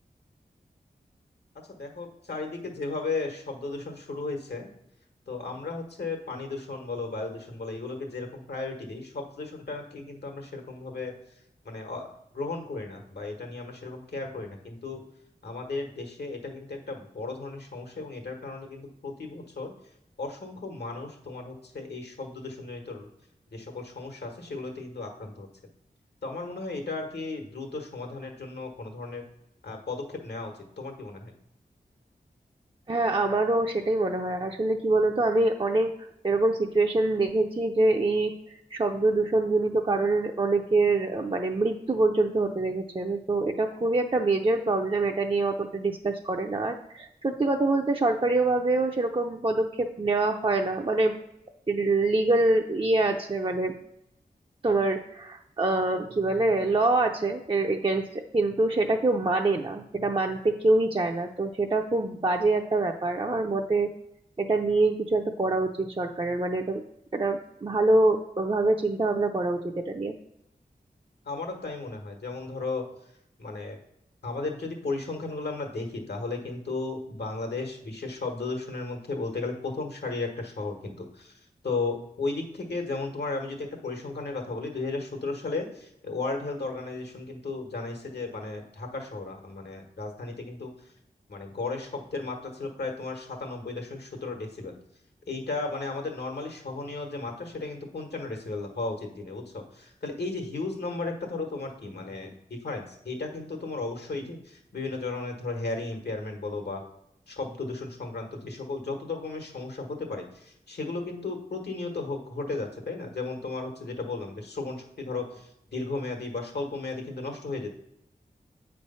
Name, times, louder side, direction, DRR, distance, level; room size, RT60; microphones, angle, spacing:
voice 1, 1.8-4.7 5.3-11.2 11.6-12.1 12.3-15.0 15.4-19.7 20.2-23.1 23.5-25.5 26.2-29.3 29.6-31.3 71.2-72.9 73.4-73.8 74.2-90.7 91.3-94.7 95.3-106.8 107.3-117.7, left 3 dB, 75° left, 3 dB, 1.3 m, -35 dB
voice 2, 32.9-35.9 36.2-38.3 38.7-51.2 51.7-53.7 54.6-58.0 58.3-63.9 64.4-66.8 67.1-70.1, right 2 dB, 30° right, 2 dB, 0.6 m, -25 dB
7.7 x 3.2 x 5.4 m, 0.80 s
cardioid pair, 40°, 17 cm